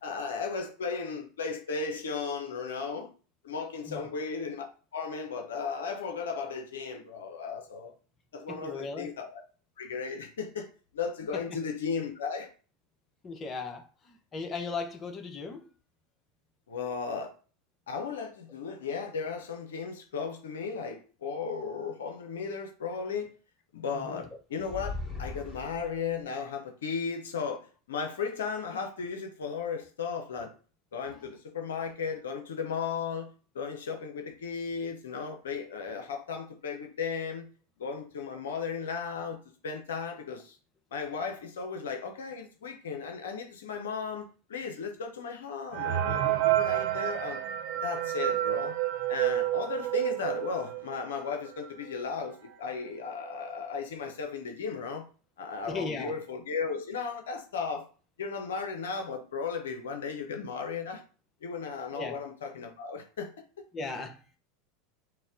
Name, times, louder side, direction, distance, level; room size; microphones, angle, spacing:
voice 1, 0.0-3.1 3.4-4.6 4.9-7.9 8.3-9.4 9.8-10.7 10.9-12.5 16.7-17.3 17.9-23.3 23.7-30.5 30.9-37.5 37.8-40.6 40.9-47.4 47.8-48.8 49.1-55.0 55.4-57.9 58.2-61.0 61.4-63.3, left 5 dB, 80° left, 0.5 m, -35 dB
voice 2, 8.5-9.1 11.3-11.6 13.2-15.6 23.9-24.2 31.1-31.3 55.7-56.1 61.9-62.2 63.7-64.4, left 4 dB, 30° left, 0.7 m, -37 dB
sound 1, 24.6-26.2, left 3 dB, ahead, 1.3 m, -38 dB
sound 2, 45.7-51.2 51.6-51.7 51.9-52.1 52.8-52.9 53.3-53.6, right 13 dB, 60° right, 0.3 m, -29 dB
4.0 x 2.0 x 2.6 m
hypercardioid pair, 85°, 0 cm